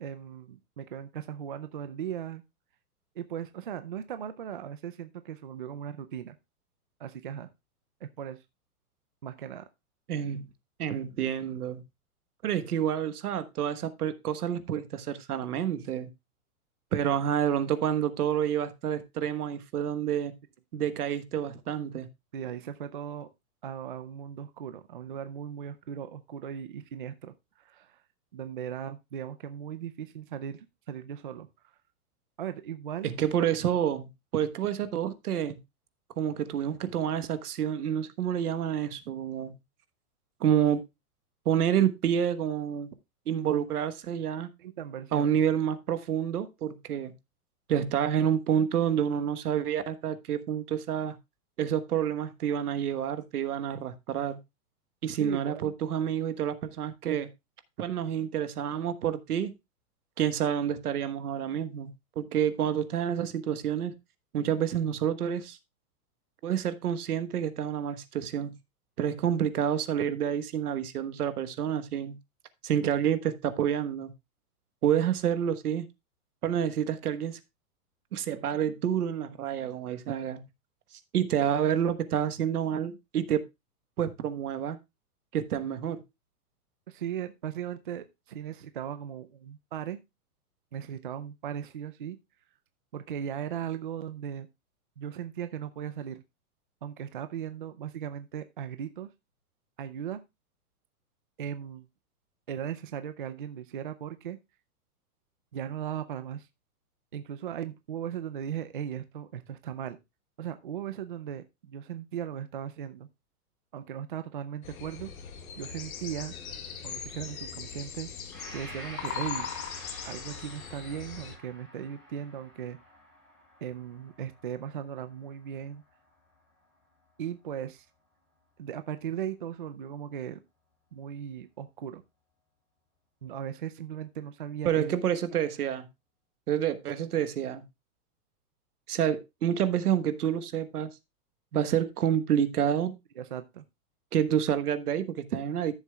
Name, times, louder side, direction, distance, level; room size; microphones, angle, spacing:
voice 1, 0.0-2.4 3.2-6.4 7.0-7.5 8.0-8.4 9.2-9.7 22.3-23.3 23.6-28.0 28.3-31.5 32.4-33.1 44.6-45.3 55.2-55.7 86.9-90.0 90.7-92.2 92.9-94.5 95.0-96.2 96.8-99.1 99.8-100.2 101.4-101.9 102.5-104.4 105.5-106.5 107.1-110.0 110.4-113.1 113.7-115.1 115.6-116.4 116.8-118.1 118.5-119.5 120.0-122.8 123.6-125.8 127.2-127.9 128.6-130.4 130.9-132.0 133.2-134.9 143.2-143.6, right 9 dB, 35° right, 0.5 m, -37 dB
voice 2, 10.1-10.5 10.8-11.8 12.4-16.1 16.9-20.3 20.7-22.1 33.0-35.6 36.2-39.5 40.4-40.8 41.4-42.9 43.3-44.5 45.1-47.1 47.7-51.2 51.6-54.4 55.0-57.3 57.8-59.5 60.2-61.9 62.2-63.9 64.3-65.6 66.4-68.5 69.0-72.2 72.6-74.1 74.8-75.9 76.4-77.4 78.1-80.4 81.1-83.4 84.0-84.8 85.3-86.0 134.6-135.9 136.5-137.6 138.9-140.9 141.5-142.9 144.1-145.7, right 9 dB, 85° right, 1.4 m, -28 dB
sound 1, 114.6-121.4, left 7 dB, 70° left, 1.8 m, -40 dB
Gong, 118.3-126.4, equal, 5° left, 3.1 m, -49 dB
13.5 x 7.2 x 2.3 m
supercardioid pair, 175°, 44 cm